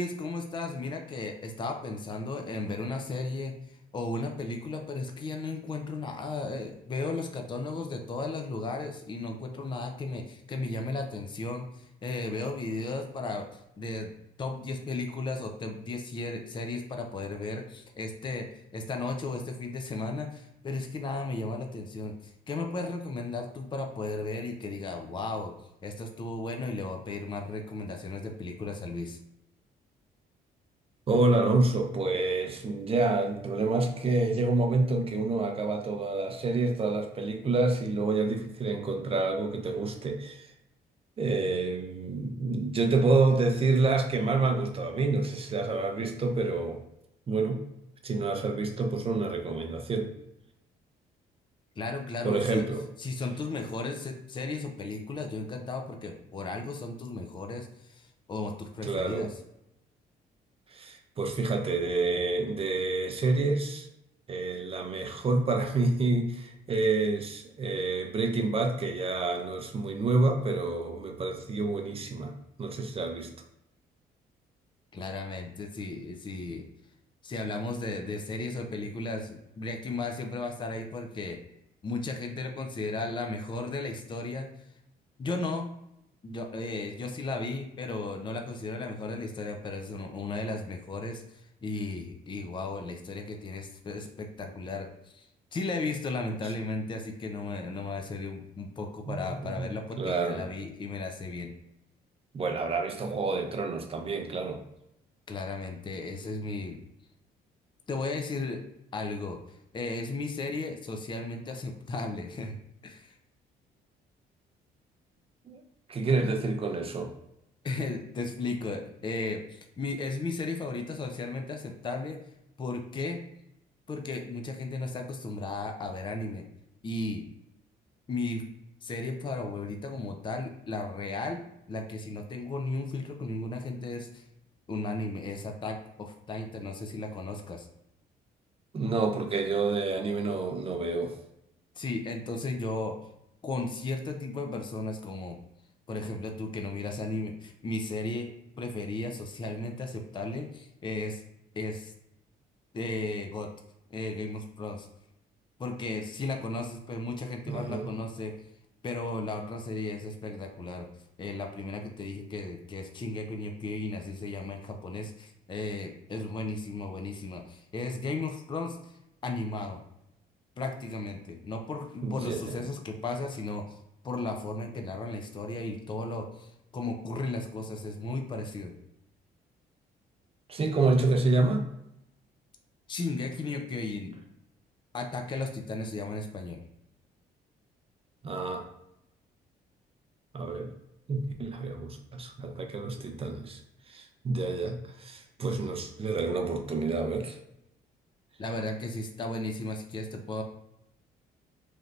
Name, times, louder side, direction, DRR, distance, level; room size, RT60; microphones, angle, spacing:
voice 1, 0.0-14.1 14.4-18.5 18.7-25.5 25.8-29.2 51.8-52.7 53.0-59.3 74.9-76.7 77.2-81.4 81.8-84.5 85.2-85.7 86.2-101.5 105.3-106.8 107.9-108.6 108.9-112.5 112.8-113.2 117.6-122.2 122.6-123.2 123.9-126.5 126.8-127.3 128.1-128.4 128.8-131.4 131.7-134.2 134.7-137.7 141.8-142.9 143.4-145.4 145.9-148.3 148.6-151.2 151.5-151.9 152.7-153.5 153.9-154.9 155.6-158.3 158.8-160.9 161.2-168.9 169.2-169.8 170.6-173.8 174.0-178.7 182.9-184.2 184.9-186.6 198.4-200.4, left 3 dB, 30° left, 4 dB, 0.5 m, -35 dB
voice 2, 31.1-40.5 41.2-46.8 47.3-47.6 48.0-50.1 52.2-52.8 58.8-59.3 60.7-63.9 64.3-72.3 72.6-73.3 99.1-99.7 100.0-100.5 102.3-104.6 115.5-115.6 115.9-117.1 138.7-141.2 157.5-157.9 172.0-172.6 180.5-181.6 188.2-188.6 190.3-190.7 191.1-193.6 193.9-197.4, right 3 dB, 35° right, 4 dB, 0.6 m, -28 dB
3.3 x 2.7 x 2.5 m, 0.82 s
cardioid pair, 85°, 17 cm